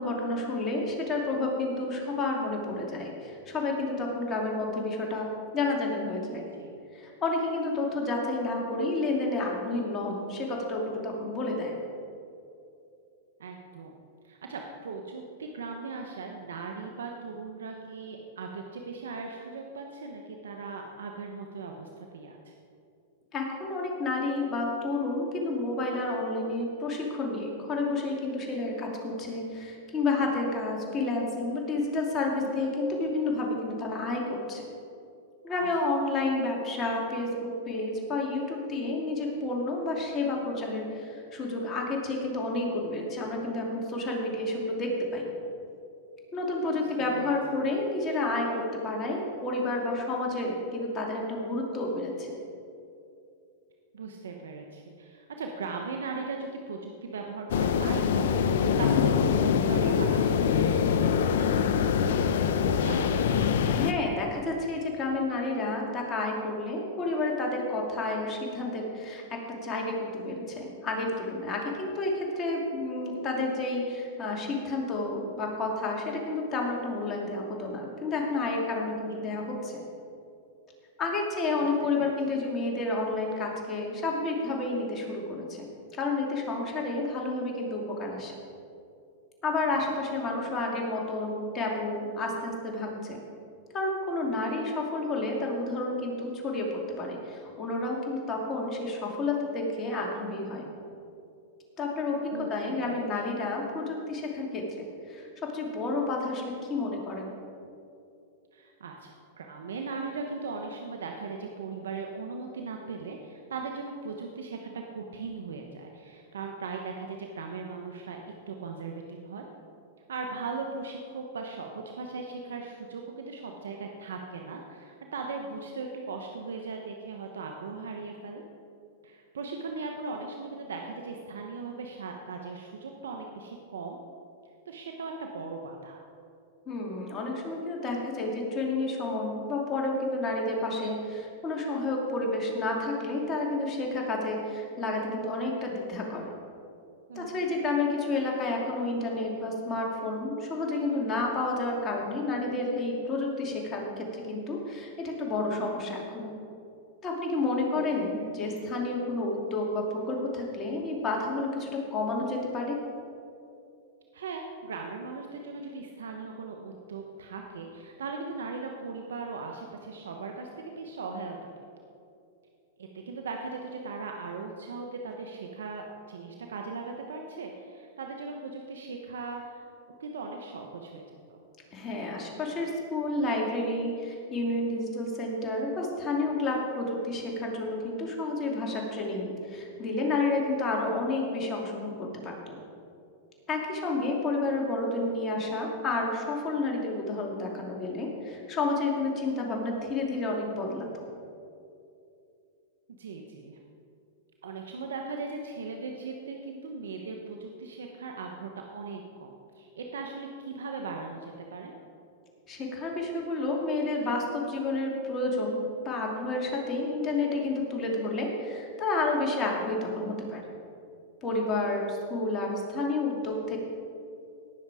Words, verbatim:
ঘটনা শুনলে সেটার প্রভাব কিন্তু সবার মনে পড়ে যায়। সবাই কিন্তু তখন গ্রামের মধ্যে বিষয়টা জানাজানি হয়ে যায়। অনেকে কিন্তু তথ্য যাচাই না করেই লেনদেনে আগ্রহী নন সে কথাটাও কিন্তু তখন বলে দেয়। একদম। আচ্ছা, প্রযুক্তি গ্রামে আসায় নারী বা তরুণরা কি আগের চেয়ে বেশি আয়ের সুযোগ পাচ্ছে নাকি তারা আগের মতো অবস্থাতেই আছে? এখন অনেক নারী বা তরুণ কিন্তু মোবাইল আর অনলাইনে প্রশিক্ষণ নিয়ে ঘরে বসেই কিন্তু সেলাইয়ের কাজ করছে, কিংবা হাতের কাজ, ফ্রিল্যান্সিং বা ডিজিটাল সার্ভিস দিয়ে কিন্তু বিভিন্নভাবে কিন্তু তারা আয় করছে। গ্রামে আচ্ছা। অনলাইন ব্যবসা, ফেসবুক পেজ বা ইউটিউব দিয়ে নিজের পণ্য বা সেবা প্রচারের সুযোগ আগের চেয়ে কিন্তু অনেক গুণ বেড়েছে। আমরা কিন্তু এখন সোশ্যাল মিডিয়ায় সেগুলো দেখতে পাই। নতুন প্রযুক্তি বুঝতে ব্যবহার পেরেছি। করে নিজেরা আয় করতে পারায় পরিবার বা সমাজের কিন্তু তাদের একটা গুরুত্বও বেড়েছে। বুঝতে পেরেছি। আচ্ছা, গ্রামে নারীরা যদি প্রযুক্তি ব্যবহার করে আয় করে, তাহলে অর্থনৈতিকভাবে তারা কি স্বতন্ত্র হতে পারবে? হ্যাঁ, দেখা যাচ্ছে এই যে গ্রামের নারীরা টাকা আয় করলে পরিবারে তাদের কথায় ও সিদ্ধান্তের একটা জায়গা কিন্তু বেড়েছে আগের তুলনায়। আগে কিন্তু এক্ষেত্রে উম, তাদের যেই আহ, সিদ্ধান্ত বা কথা সেটা কিন্তু তেমন একটা মূল্যায়ন দেওয়া হতো না, কিন্তু এখন আয়ের কারণে কিন্তু দেওয়া হচ্ছে। আগের চেয়ে অনেক বুঝতে পরিবার কিন্তু পেরেছি। এই যে মেয়েদের অনলাইন কাজকে স্বাভাবিকভাবেই নিতে শুরু করেছে, কারণ এতে সংসারে ভালোভাবে কিন্তু উপকার আসে। আবার আশেপাশের মানুষও আগের মতন ট্যাবু আস্তে আস্তে ভাঙছে, কারণ কোনো নারী সফল হলে তার উদাহরণ কিন্তু ছড়িয়ে পড়তে পারে। অন্যরাও কিন্তু তখন সেই সফলতা দেখে আগ্রহী হয়। তো আপনার অভিজ্ঞতায় বুঝতে গ্রামের পেরেছি। নারীরা প্রযুক্তি শেখার ক্ষেত্রে সবচেয়ে বড় বাধা আসলে কি মনে করেন? আচ্ছা, গ্রামে নারীরা কিন্তু অনেক সময় দেখা যায় যে পরিবারের অনুমতি না পেলে তাদের জন্য প্রযুক্তি শেখাটা কঠিন হয়ে যায়। কারণ প্রায় দেখা যায় যে গ্রামের মানুষরা একটু কনজারভেটিভ হয়। আর ভালো প্রশিক্ষক বা সহজ ভাষায় শেখার সুযোগও কিন্তু সব জায়গায় থাকে না। আর তাদের বুঝতেও একটু কষ্ট হয়ে যায় দেখে হয়তো আগ্রহ হারিয়ে ফেলে। প্রশিক্ষণ নেওয়ার পরে অনেক সময় কিন্তু দেখা যায় যে স্থানীয়ভাবে সা- কাজের সুযোগটা অনেক বেশি কম। তো সেটাও একটা বড় বাধা। হুম, অনেক সময় কিন্তু দেখা যায় যে ট্রেনিং এর সময় বা পরেও কিন্তু নারীদের পাশে কোনো সহায়ক পরিবেশ না থাকলে তারা কিন্তু শেখা কাজে লাগাতে কিন্তু অনেকটা দ্বিধা করে। হুম, তাছাড়া হুম। এই যে গ্রামের কিছু এলাকায় এখনো ইন্টারনেট বা স্মার্টফোন সহজে কিন্তু না পাওয়া যাওয়ার কারণে নারীদের এই প্রযুক্তি শেখার ক্ষেত্রে কিন্তু এটা একটা বড় সমস্যা এখনো। তো আপনি কি মনে করেন যে স্থানীয় কোনো উদ্যোগ বা প্রকল্প থাকলে এই বাধাগুলো কিছুটা কমানো যেতে পারে? হ্যাঁ, গ্রামের মানুষদের জন্য যদি স্থানীয় কোনো উদ্যোগ থাকে, তাহলে কিন্তু নারীরা পরিবার ও আশেপাশের সবার কাছ থেকে বেশ সহায়তা পেত। এতে কিন্তু দেখা যেত যে তারা আরো উৎসাহতে তাদের শেখা জিনিসটা কাজে লাগাতে পারছে। তাদের জন্য প্রযুক্তি শেখা কিন্তু অনেক সহজ হয়ে যেত। হ্যাঁ, আশেপাশের school, library, union digital centre বা স্থানীয় ক্লাব প্রযুক্তি শেখার জন্য কিন্তু সহজে ভাষার ট্রেনিং দিলে নারীরা কিন্তু আরো অনেক বেশি অংশগ্রহণ করতে পারত। একই সঙ্গে পরিবারের বড়দের নিয়ে আসা আর সফল নারীদের উদাহরণ দেখানো গেলে সমাজের কিন্তু চিন্তা ভাবনা ধীরে ধীরে অনেক বদলাতো। জি, জি। অনেক সময় দেখা যায় যে ছেলেদের চেয়ে কিন্তু মেয়েদের প্রযুক্তি শেখার আগ্রহটা অনেক কম। এটা আসলে কিভাবে বাড়ানো যেতে পারে? শেখার বিষয়গুলো মেয়েদের বাস্তব জীবনের প্রয়োজন বা আগ্রহের সাথে ইন্টারনেটে কিন্তু তুলে ধরলে তারা আরো বেশি আগ্রহী তখন হতে পারে। পরিবার, স্কুল আর স্থানীয় উদ্যোগ থেকে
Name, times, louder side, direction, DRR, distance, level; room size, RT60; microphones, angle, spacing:
voice 1, 0.0-5.3 5.5-6.5 6.9-11.8 23.3-34.6 35.4-45.3 46.3-52.4 63.7-79.8 81.0-85.7 85.9-88.3 89.4-93.2 93.7-100.7 101.8-105.3 105.5-107.4 136.7-146.2 147.1-156.3 157.0-162.8 181.7-192.6 193.5-201.1 212.5-220.6 221.2-223.6, left 2 dB, 30° left, -1 dB, 2.7 m, -30 dB
voice 2, 6.3-6.8 13.4-13.9 14.2-22.5 32.4-32.7 35.6-35.7 46.8-46.9 47.1-47.4 53.9-63.1 82.0-82.1 102.3-102.5 102.8-103.2 108.5-118.2 118.5-119.4 120.1-128.4 129.0-134.0 134.7-136.0 147.1-147.5 157.7-157.8 158.2-158.4 164.1-171.3 172.8-179.6 180.0-181.4 203.0-203.6 204.4-209.3 209.5-211.7 221.3-221.7, right 4 dB, 90° right, 3 dB, 1.0 m, -38 dB
sound 1, 57.5-63.9, left 7 dB, 75° left, 0.7 m, -24 dB
18.0 x 6.7 x 4.9 m, 2.6 s
hypercardioid pair, 120°, 0 cm